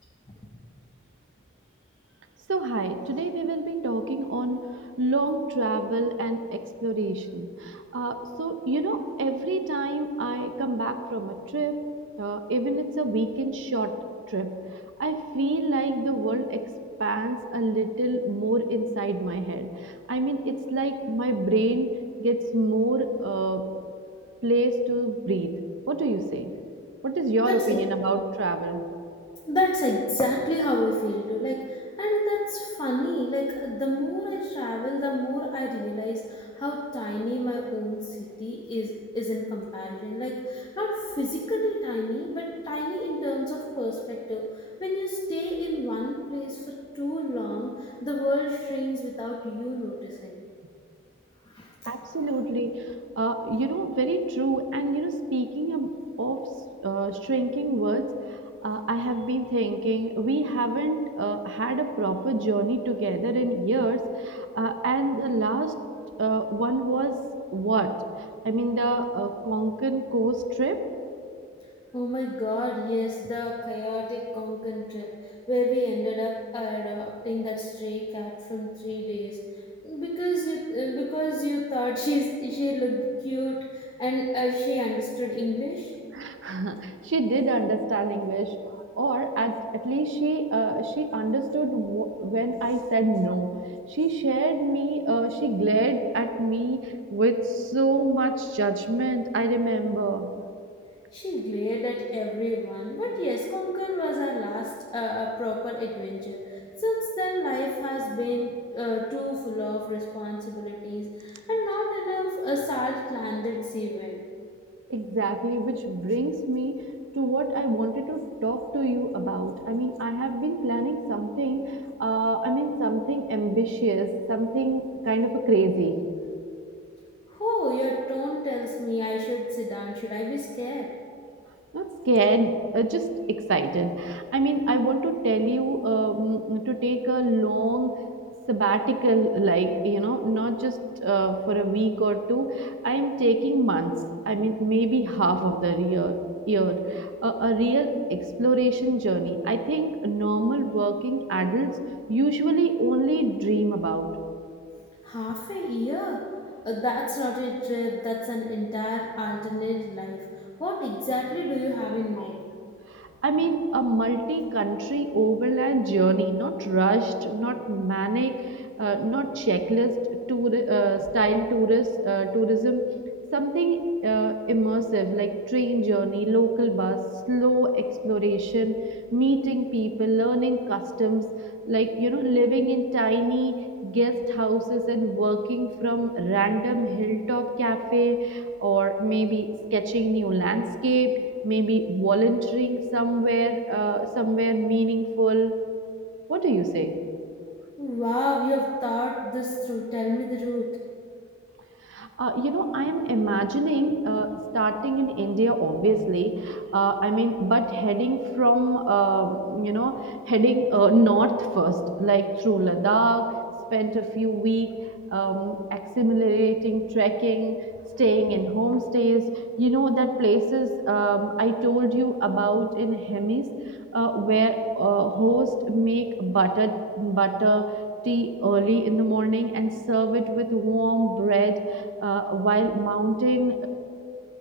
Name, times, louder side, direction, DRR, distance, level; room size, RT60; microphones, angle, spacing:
voice 1, 2.5-4.6 5.0-11.8 12.2-13.9 14.3-14.5 15.0-16.6 17.0-21.9 22.2-23.6 24.4-25.5 25.9-26.5 27.0-28.8 51.8-52.8 53.2-55.9 56.2-56.4 56.8-58.1 58.6-65.7 66.2-67.2 67.5-67.9 68.4-70.8 86.1-93.5 93.9-100.3 114.9-116.8 117.1-126.0 131.7-137.9 138.5-144.0 144.3-146.2 146.5-151.8 152.1-154.1 162.9-170.0 170.3-172.8 173.3-178.7 179.1-181.2 181.7-183.5 183.8-191.1 191.4-195.5 196.3-196.9 201.9-213.3 213.7-214.7 215.1-217.6 218.0-223.5 223.9-227.7 228.0-233.7, right 2 dB, 75° right, 9 dB, 0.8 m, -24 dB
voice 2, 27.5-27.8 29.5-50.4 51.5-51.7 52.1-52.2 71.9-79.4 79.8-85.9 101.1-114.2 127.3-130.9 155.0-156.2 156.6-160.3 160.6-162.5 197.8-200.7, left 1 dB, 20° left, -1 dB, 1.0 m, -29 dB
14.0 x 7.5 x 5.4 m, 2.5 s
head